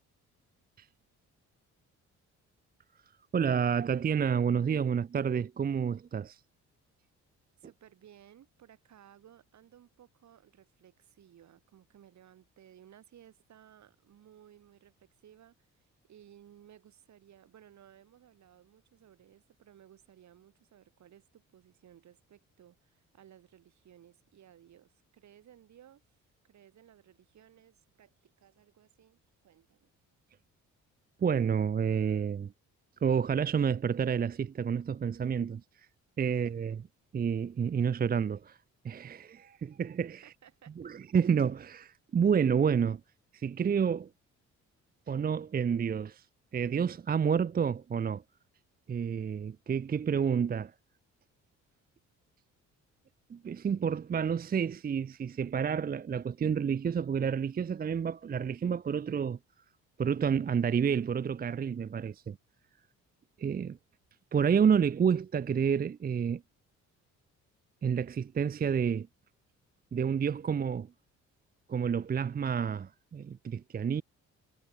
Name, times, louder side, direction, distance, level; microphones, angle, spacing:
voice 1, 3.3-6.4 31.2-32.5 33.0-35.6 36.2-36.8 37.1-38.6 38.8-40.2 40.8-43.0 43.3-44.1 45.1-46.2 46.5-48.2 48.9-50.7 53.3-59.4 60.0-62.4 63.4-63.8 64.3-66.4 67.8-69.1 69.9-70.9 71.7-74.0, right 7 dB, 30° right, 0.6 m, -29 dB
voice 2, 7.6-29.2 29.4-29.9 36.3-36.8 40.2-40.9, right 10 dB, 65° right, 6.3 m, -59 dB
cardioid pair, 90°, 30 cm